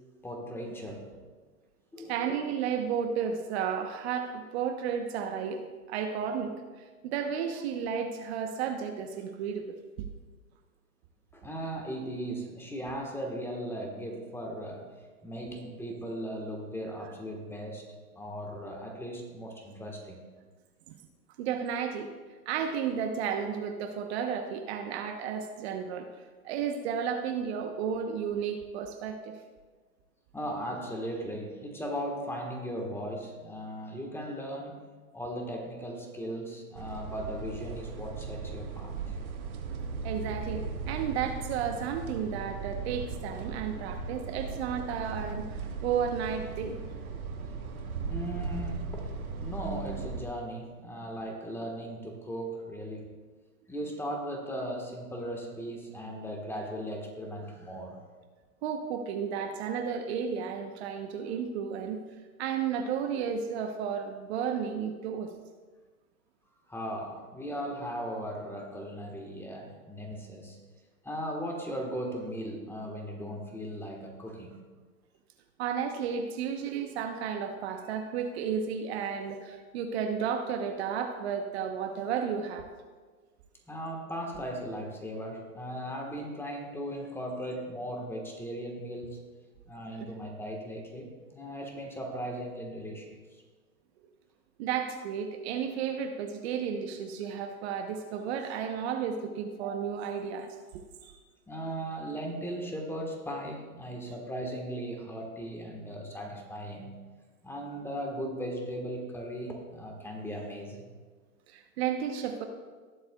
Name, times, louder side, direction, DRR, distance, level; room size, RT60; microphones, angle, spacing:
voice 1, 0.2-1.1 1.9-2.2 11.3-14.9 15.2-17.8 18.1-20.2 30.3-34.8 35.1-39.2 48.0-49.0 49.4-53.1 53.7-58.0 66.7-70.6 71.0-74.6 83.7-89.2 89.6-93.2 101.5-107.0 107.4-110.9, equal, 5° left, 1 dB, 1.3 m, -37 dB
voice 2, 2.1-6.5 7.0-9.7 10.0-10.1 20.9-21.0 21.4-22.1 22.5-26.1 26.4-29.3 40.0-45.5 45.8-46.8 58.6-62.0 62.4-65.3 75.6-82.7 90.0-90.1 92.1-92.3 94.6-100.6 101.0-101.1 111.5-112.4, right 7 dB, 45° right, 5 dB, 0.9 m, -33 dB
front ST coach bus light passenger presence, 36.8-50.2, right 4 dB, 70° right, 1.6 m, -37 dB
19.5 x 7.7 x 2.3 m, 1.4 s
hypercardioid pair, 120°, 45 cm